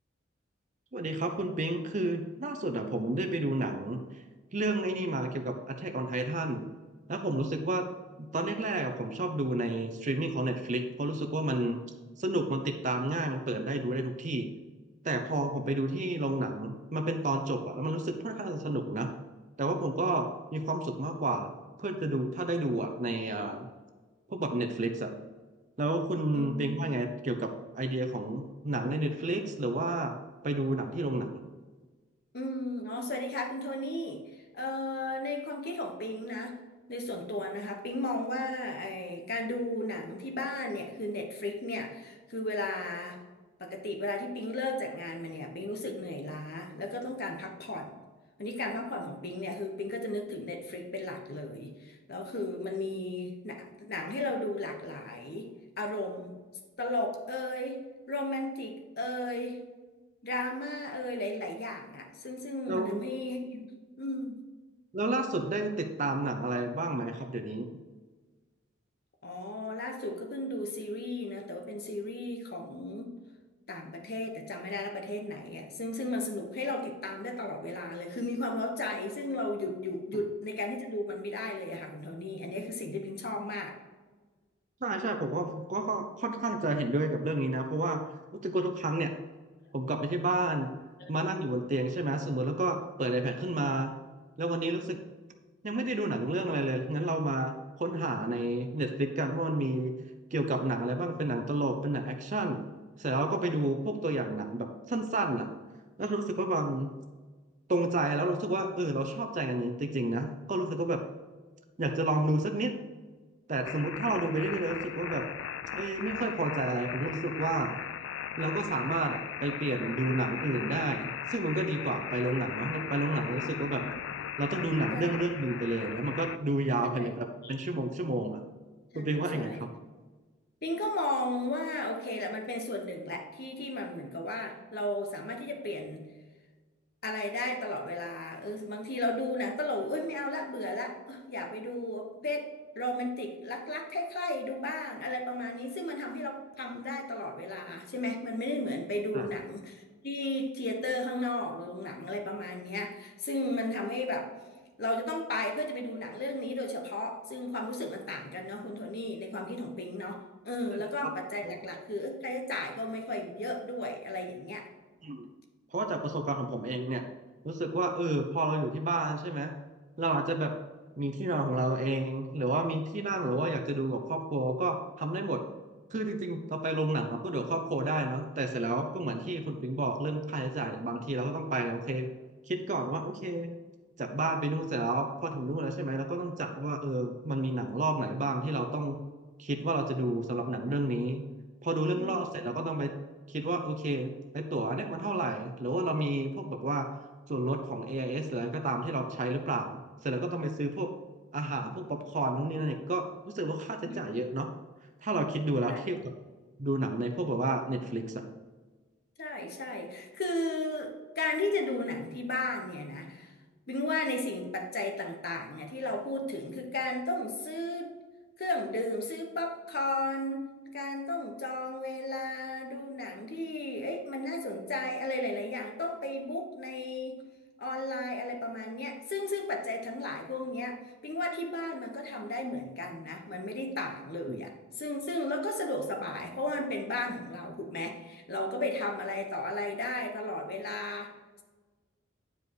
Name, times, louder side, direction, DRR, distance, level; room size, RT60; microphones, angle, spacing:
voice 1, 0.9-4.0 4.5-6.7 7.1-7.9 8.2-11.8 12.2-14.5 15.0-19.1 19.6-21.5 21.8-23.7 24.3-25.1 25.8-30.2 30.4-31.5 62.7-63.0 64.9-67.7 84.8-88.0 88.4-89.1 89.7-90.7 91.1-93.9 94.4-95.0 95.6-99.9 100.3-102.6 103.0-105.5 106.0-106.9 107.7-111.0 111.8-112.7 113.5-115.3 115.7-117.8 118.4-123.8 124.4-128.4 128.9-129.7 149.1-149.3 160.7-161.1 161.4-161.6 165.0-165.3 165.7-167.0 167.4-169.5 170.0-170.5 171.0-175.4 175.9-182.1 182.5-183.5 184.0-189.0 189.4-191.2 191.6-192.9 193.3-196.9 197.3-200.9 201.3-204.5 205.0-206.0 206.6-208.3 234.3-234.5, right 2 dB, 40° right, 6 dB, 0.7 m, -31 dB
voice 2, 26.3-26.8 32.3-34.2 34.5-36.6 36.9-43.2 43.6-48.0 48.4-55.5 55.8-56.4 56.8-57.8 58.1-59.6 60.2-63.6 64.0-64.3 69.2-73.1 73.7-83.8 91.0-91.1 103.7-103.8 123.6-123.8 124.9-125.3 126.9-127.1 127.4-127.5 128.9-129.7 130.6-136.1 137.0-154.3 154.8-164.7 191.9-192.3 203.8-204.0 205.5-205.8 209.2-213.3 213.7-217.9 218.4-227.2 227.6-230.8 231.0-241.1, left 2 dB, 50° left, 4 dB, 1.2 m, -35 dB
sound 1, 113.6-126.4, left 9 dB, 75° left, 0.3 m, -38 dB
9.7 x 5.0 x 4.7 m, 1.3 s
head